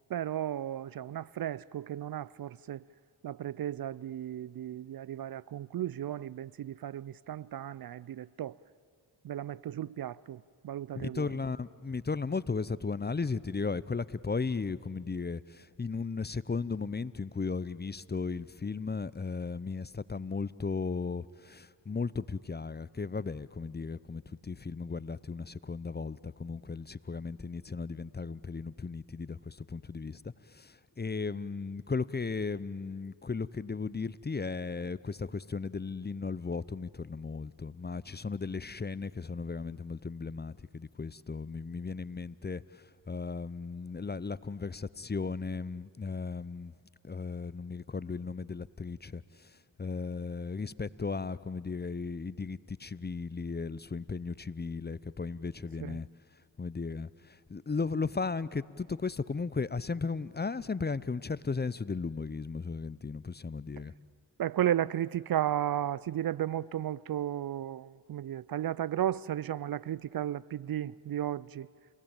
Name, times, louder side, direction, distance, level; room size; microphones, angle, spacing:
voice 1, 0.1-2.8 3.2-8.6 9.2-11.3 55.8-56.0 64.4-71.7, right 11 dB, 50° right, 0.5 m, -34 dB
voice 2, 10.9-46.7 47.0-56.1 56.6-63.9, left 4 dB, 20° left, 0.7 m, -36 dB
29.5 x 17.5 x 8.9 m
supercardioid pair, 45°, 45 cm